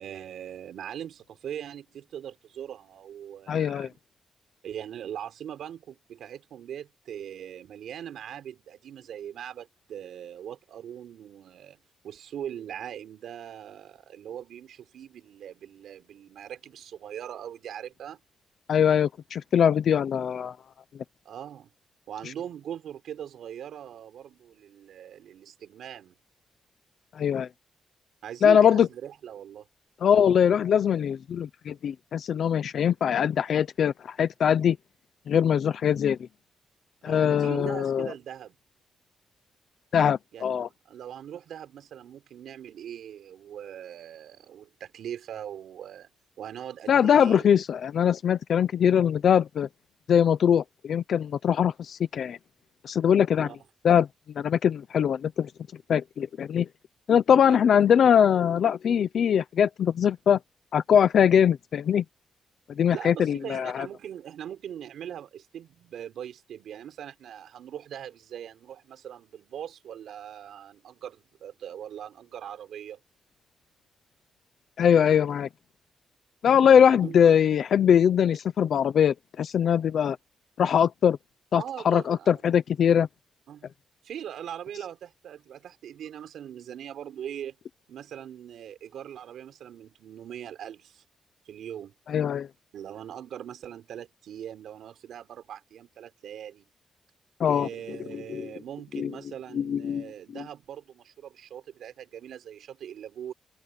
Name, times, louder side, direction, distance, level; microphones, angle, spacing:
voice 1, 0.0-4.0 4.6-11.8 12.0-18.2 21.2-21.7 22.1-26.1 28.2-29.7 37.0-38.5 40.3-46.1 46.4-47.4 53.4-53.6 57.4-57.8 62.9-73.0 76.6-77.2 81.5-82.4 83.5-83.7 84.0-87.6 87.9-91.0 91.5-91.9 92.7-96.6 97.4-103.3, right 9 dB, 75° right, 4.2 m, -41 dB
voice 2, 3.5-3.9 18.7-20.5 22.2-22.3 27.1-27.5 28.4-28.9 30.0-34.8 35.3-36.2 37.0-38.1 39.9-40.7 46.9-49.7 50.1-52.4 52.8-53.5 53.8-54.1 54.4-55.5 55.9-56.7 57.1-60.4 60.7-62.0 62.8-63.9 74.8-75.5 76.4-80.2 80.6-81.2 81.5-83.1 92.1-92.5 97.4-98.5 98.9-99.1 99.5-100.0, left 8 dB, 55° left, 0.8 m, -22 dB
wide cardioid pair, 175°, 0 cm